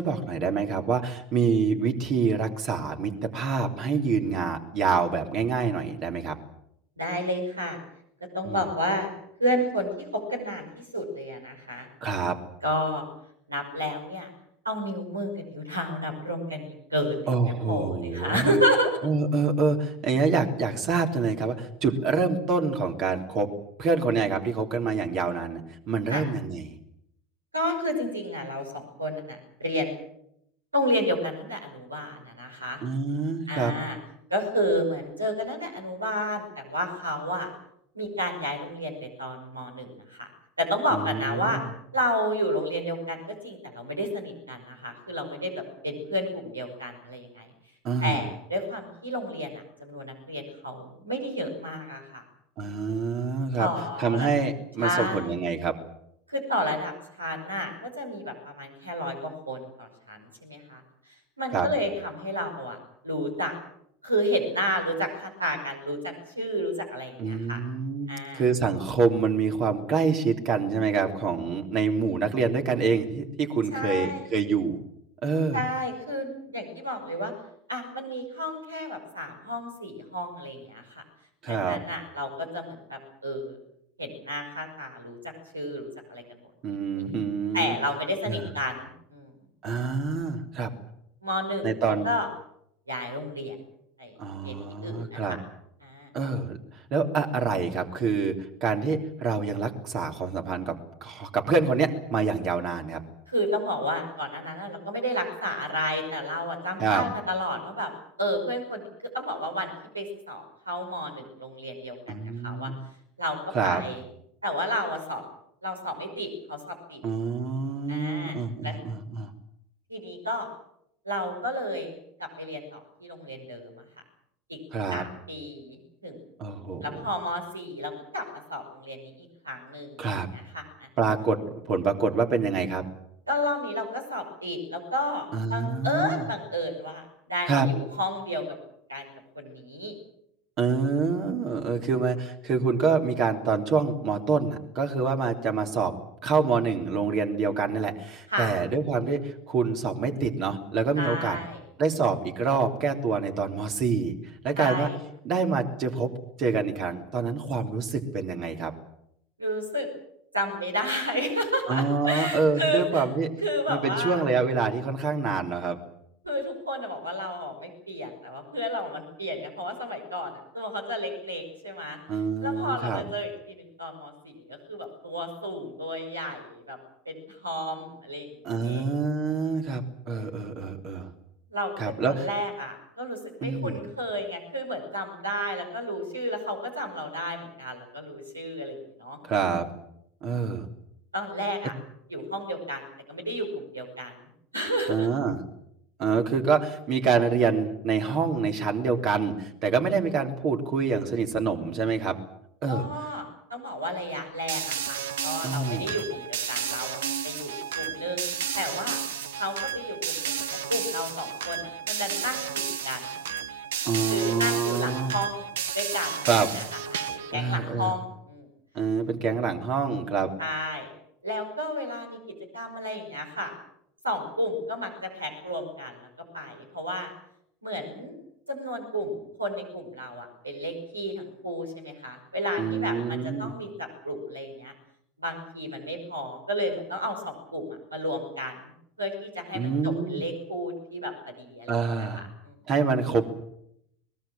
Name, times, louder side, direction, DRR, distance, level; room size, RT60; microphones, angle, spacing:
voice 1, 0.0-6.3 8.4-8.6 12.0-12.4 17.3-18.5 19.0-23.5 23.8-25.6 25.9-26.8 32.8-33.7 40.9-41.6 47.8-48.2 52.6-53.7 54.0-55.7 61.5-61.7 67.2-74.8 75.2-75.6 81.4-81.8 86.6-87.7 88.2-88.5 89.6-90.7 91.6-92.1 94.2-95.4 96.1-96.6 96.9-98.3 98.6-100.7 101.0-103.0 106.8-107.0 112.1-112.8 113.5-113.8 117.0-119.3 124.7-125.0 126.4-127.1 130.0-130.3 131.0-131.4 131.7-132.9 135.3-136.2 137.5-137.7 140.6-145.9 146.2-151.4 151.8-154.1 154.4-154.9 155.2-156.1 156.4-158.7 161.7-163.3 163.7-165.8 172.1-173.0 178.4-181.1 181.8-182.3 183.4-183.8 189.2-189.6 190.2-190.7 194.9-195.4 196.0-202.1 202.6-202.9 205.4-205.9 213.8-215.1 216.3-216.5 217.3-217.9 218.7-220.3 232.6-233.5 239.5-240.2 241.7-242.2 242.7-243.3, right 5 dB, 45° right, 5 dB, 3.3 m, -26 dB
voice 2, 7.0-7.8 8.3-9.1 9.4-11.9 12.6-13.1 13.5-14.3 14.6-17.3 17.7-19.0 26.1-26.2 27.5-30.0 30.7-32.8 33.5-34.0 34.3-37.5 37.9-40.3 40.6-41.6 41.9-47.5 48.0-52.2 53.6-54.3 54.8-55.4 56.3-60.8 61.4-62.8 63.0-63.5 64.0-67.6 68.1-68.4 73.7-74.3 75.5-77.3 77.7-81.0 81.5-83.6 84.0-85.2 85.5-86.4 87.5-89.3 91.2-92.3 92.9-93.5 94.0-94.1 94.4-94.6 94.8-95.4 95.8-96.1 103.3-107.9 108.2-108.9 109.1-112.0 112.4-112.7 113.2-113.4 113.6-114.0 114.4-115.2 115.6-117.0 117.9-118.8 119.9-120.5 121.0-123.8 124.5-124.6 124.9-126.2 126.8-130.9 133.3-138.5 138.9-139.1 139.3-139.9 148.3-148.5 151.0-151.6 154.5-155.0 159.4-159.9 160.3-163.1 163.4-164.2 166.2-172.0 172.4-176.8 177.1-178.8 179.5-179.6 181.5-189.2 191.1-191.7 192.1-192.8 193.1-194.1 194.5-195.1 202.7-207.0 207.2-209.0 209.4-213.2 214.1-215.5 215.7-217.1 217.3-218.5 220.4-220.9 221.2-222.2 222.5-223.5 224.0-226.1 226.3-227.1 227.6-228.2 228.5-234.7 235.2-238.7 239.0-242.5, equal, 85° right, 5 dB, 5.8 m, -31 dB
sound 1, 204.5-217.4, right 9 dB, 70° right, 1.1 m, -32 dB
22.5 x 21.5 x 7.6 m, 0.74 s
figure-of-eight pair, 75°, 0 cm